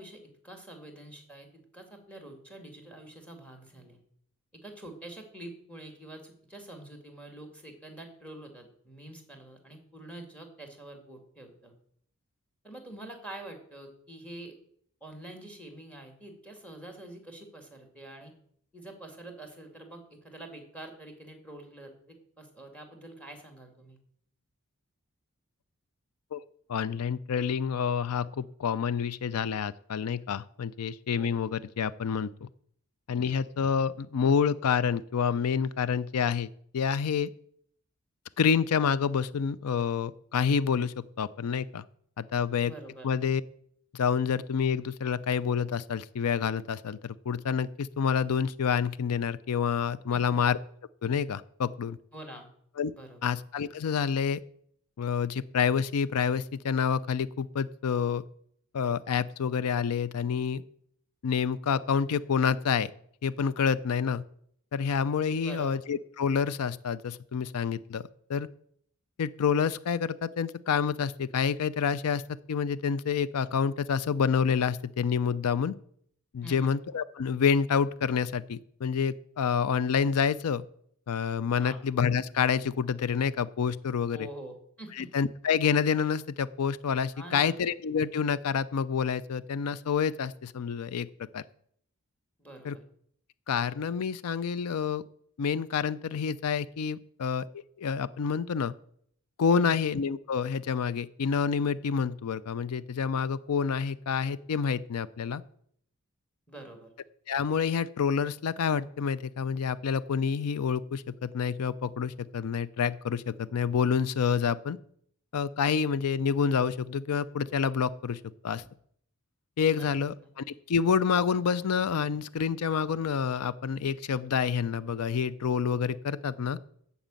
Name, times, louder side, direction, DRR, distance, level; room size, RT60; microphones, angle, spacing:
voice 1, 0.0-1.5 1.7-4.0 4.6-11.7 12.6-14.5 15.0-18.3 18.7-24.0 31.1-31.4 33.2-33.5 42.6-43.1 50.1-50.4 52.1-52.5 52.9-53.3 65.4-65.8 76.4-76.7 81.6-81.8 84.1-85.1 87.1-87.6 92.4-92.8 99.5-99.8 106.5-106.9 119.7-119.9 120.2-120.3, right 1 dB, 5° left, 4 dB, 2.1 m, -46 dB
voice 2, 26.7-32.5 33.1-36.5 36.7-37.3 38.4-41.8 42.2-42.7 43.0-43.4 43.9-50.6 51.0-52.0 52.8-52.9 53.2-54.4 55.0-58.2 58.7-60.6 61.2-62.9 63.2-64.2 64.7-68.0 68.3-68.5 69.2-72.2 72.5-75.7 76.3-80.6 81.1-84.3 85.0-91.1 91.3-91.4 92.6-92.7 93.5-95.0 95.4-97.5 97.8-98.7 99.4-105.4 107.3-114.8 115.3-118.6 119.6-126.6, left 6 dB, 90° left, 17 dB, 0.4 m, -28 dB
9.1 x 7.2 x 8.9 m, 0.66 s
head